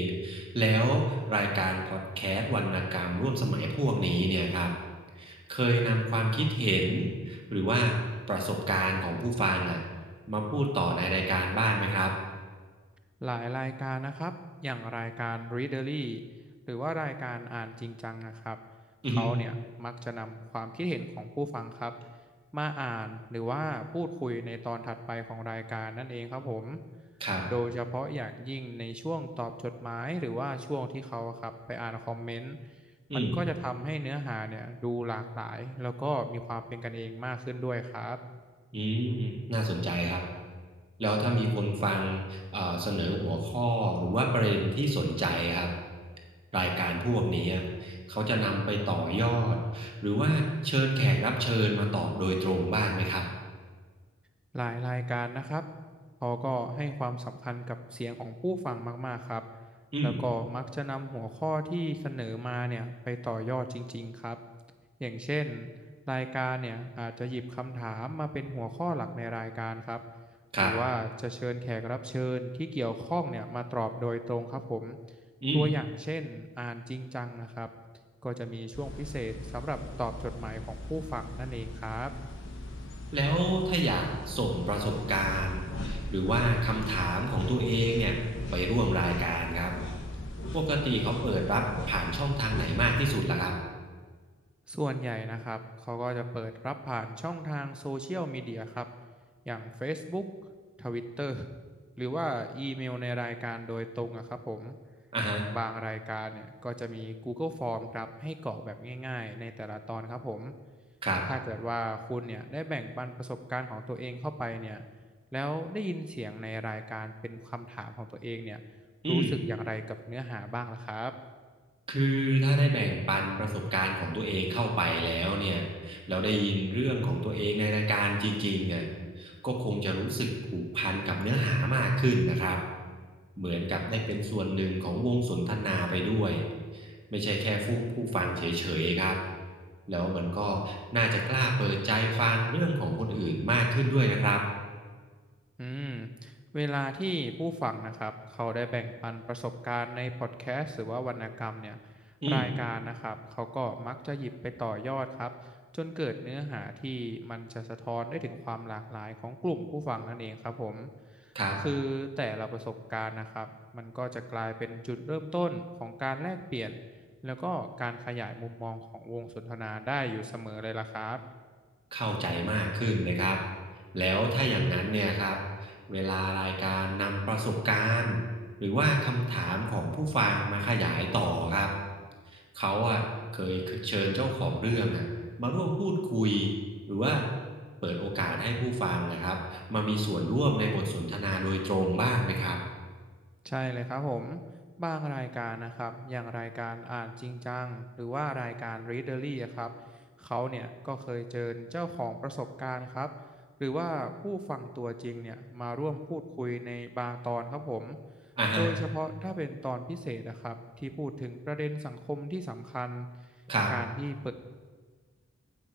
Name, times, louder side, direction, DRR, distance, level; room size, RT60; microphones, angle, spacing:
voice 1, 0.0-4.7 5.1-8.0 8.3-9.8 10.3-12.1 19.0-19.3 27.2-27.4 33.1-33.4 38.7-40.2 41.0-45.7 46.5-53.2 59.9-60.2 70.5-70.7 75.4-75.6 83.1-88.1 88.5-89.7 90.5-93.5 105.1-105.4 111.0-111.2 119.0-119.3 121.9-128.8 129.2-132.6 133.4-136.4 136.7-139.2 139.9-144.4 152.2-152.5 161.3-161.5 171.9-173.4 173.9-178.2 178.6-181.7 182.3-183.0 183.3-185.0 185.4-186.5 186.9-187.2 187.8-192.6 208.4-208.7 213.5-213.7, right 1 dB, 25° right, 2 dB, 1.3 m, -28 dB
voice 2, 13.2-14.3 14.6-16.2 16.7-18.6 19.2-21.9 22.5-26.8 27.5-32.6 33.1-38.2 54.5-55.6 56.2-59.4 60.0-64.4 65.0-65.7 66.1-70.0 70.6-75.0 75.5-77.7 78.2-82.1 94.7-98.8 99.5-100.2 100.8-101.5 102.0-104.8 105.5-110.5 111.3-114.8 115.3-118.6 119.1-121.1 145.6-151.8 152.3-155.3 155.7-160.9 161.6-166.8 167.2-171.2 193.4-194.4 194.8-199.7 200.2-203.1 203.6-208.0 208.5-213.1 213.7-214.3, right 1 dB, 5° right, 8 dB, 0.5 m, -35 dB
sound 1, 78.7-93.1, left 1 dB, 60° left, 1.2 m, -38 dB
15.0 x 5.6 x 4.6 m, 1.5 s
head